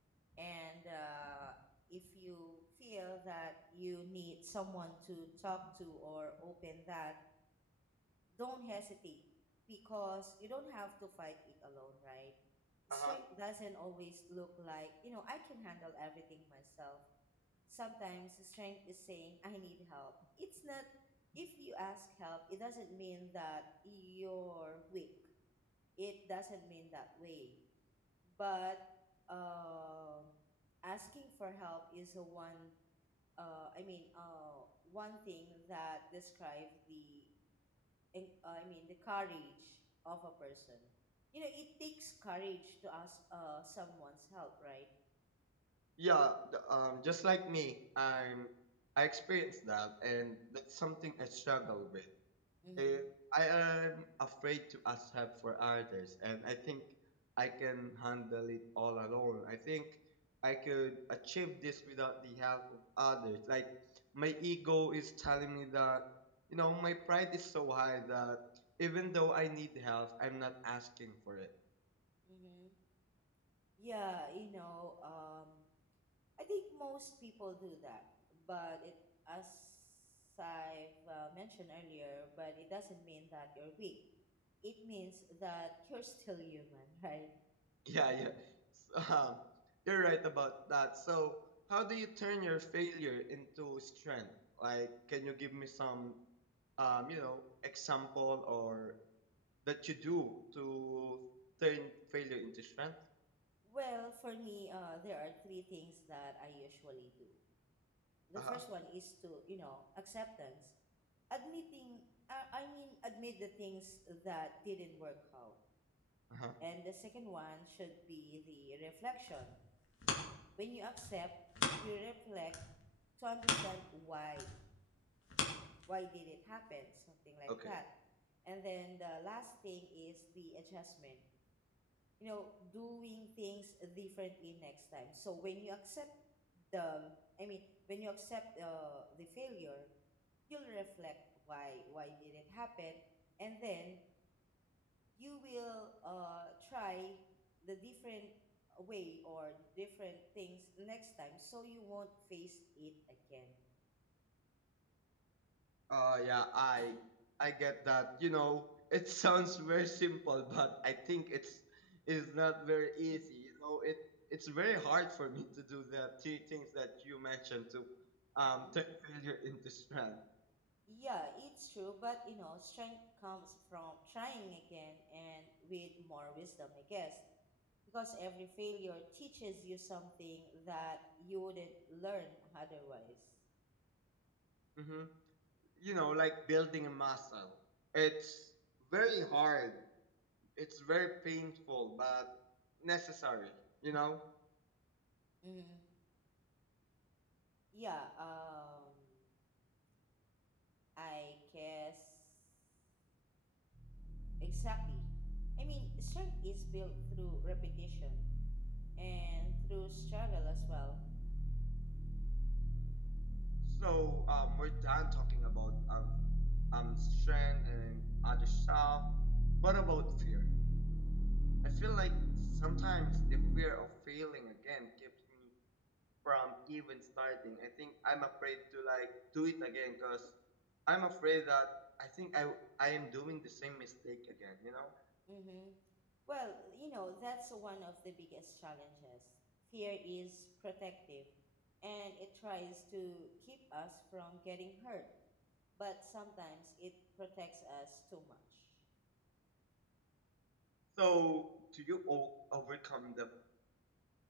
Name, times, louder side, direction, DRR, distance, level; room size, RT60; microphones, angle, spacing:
voice 1, 0.4-1.6 1.9-7.2 8.4-9.2 9.7-12.3 12.9-17.0 17.7-20.9 21.3-25.1 26.0-27.6 28.4-28.8 29.3-30.3 30.8-32.7 33.4-37.3 38.1-39.8 40.0-40.9 41.3-44.9 52.6-53.0 72.3-72.7 73.8-75.7 76.4-78.0 78.3-78.9 79.3-80.0 80.4-84.0 84.6-87.3 103.6-107.3 108.3-110.7 111.3-112.0 112.3-115.5 116.6-119.6 120.6-121.4 121.7-122.6 123.2-124.6 125.9-127.9 128.4-131.2 132.2-136.1 136.7-137.6 137.9-139.9 140.5-141.2 141.5-143.0 143.4-144.0 145.2-147.2 147.6-148.3 148.7-153.6 156.8-157.0 163.1-163.2 168.6-168.8 170.9-177.2 177.9-183.3 195.4-195.8 197.7-199.3 201.0-202.2 204.4-205.0 205.6-208.3 209.0-211.0 235.3-235.7 236.3-239.3 239.7-241.3 241.8-245.1 245.8-246.9 247.2-248.7, right 1 dB, 10° right, 5 dB, 1.6 m, -50 dB
voice 2, 46.0-48.5 49.0-52.1 52.8-53.1 53.3-56.8 57.4-59.8 60.4-63.6 64.1-66.0 66.5-68.4 68.8-71.5 87.9-88.3 88.9-89.4 89.9-91.3 91.7-94.3 94.6-96.1 96.8-98.9 99.7-101.2 101.6-102.9 108.4-108.6 116.3-116.5 127.5-127.7 155.9-156.9 157.4-158.6 158.9-161.6 162.1-163.9 164.4-167.8 168.3-170.2 184.8-185.1 185.8-187.6 187.9-188.5 188.9-189.8 190.6-192.3 192.8-193.5 193.8-194.2 213.8-216.1 216.7-219.0 219.6-220.4 221.8-222.1 222.6-225.5 226.2-229.1 229.3-230.2 230.9-231.7 232.0-234.9 251.0-251.4 251.7-253.3, right 4 dB, 90° right, 12 dB, 0.9 m, -38 dB
sound 1, 119.0-122.2 122.5-126.3 126.8-126.9, left 4 dB, 75° left, 2.5 m, -42 dB
sound 2, 203.8-223.6, equal, 30° right, 1.2 m, -36 dB
19.5 x 8.3 x 5.9 m, 0.84 s
head